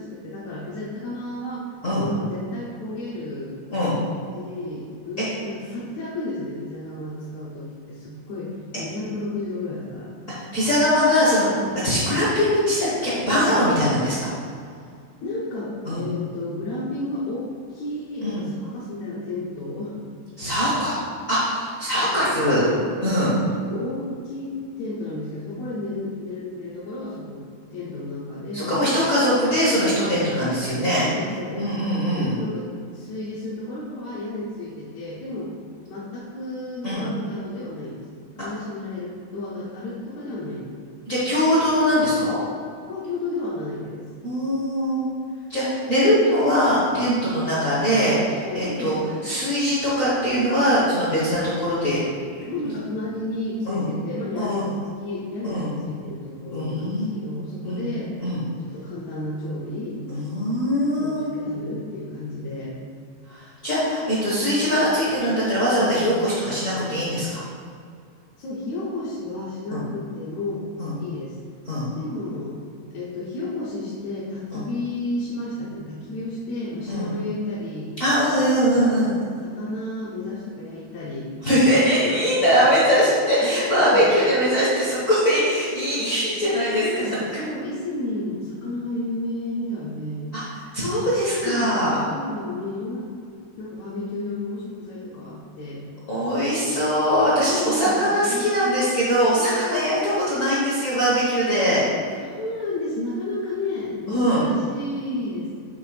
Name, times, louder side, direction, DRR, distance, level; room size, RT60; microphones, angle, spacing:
voice 1, 0.0-1.7 2.0-3.6 4.3-8.5 8.8-10.1 15.2-20.0 23.7-27.4 27.7-28.8 31.0-31.7 32.1-35.5 35.9-38.0 38.4-40.7 42.9-44.0 48.4-49.2 52.5-54.7 55.0-58.1 58.6-60.0 61.0-62.8 64.1-64.5 68.4-70.7 71.0-71.4 72.0-72.6 72.9-77.9 78.4-78.8 79.4-81.3 82.0-82.9 83.4-84.1 86.0-86.3 86.8-90.3 91.3-93.1 93.6-95.8 97.5-98.5 99.4-100.1 101.8-101.9 102.2-105.5, left 2 dB, 70° left, -7 dB, 2.1 m, -32 dB
voice 2, 10.5-14.3 15.8-16.0 18.2-18.5 20.4-20.9 21.3-22.7 23.0-23.4 28.5-31.1 31.6-32.3 36.8-37.1 41.1-42.4 44.2-45.0 45.5-49.0 49.2-52.0 53.7-53.8 54.4-54.7 55.4-55.7 56.5-57.1 57.6-57.8 58.2-58.4 60.1-61.3 63.3-67.4 69.7-69.8 70.8-70.9 71.7-71.9 74.5-74.6 76.9-77.1 78.0-79.2 81.4-86.8 90.3-90.4 90.7-92.0 96.1-101.8 104.1-104.4, equal, 50° left, -9 dB, 0.9 m, -21 dB
7.7 x 3.1 x 4.9 m, 2.2 s
omnidirectional pair, 3.4 m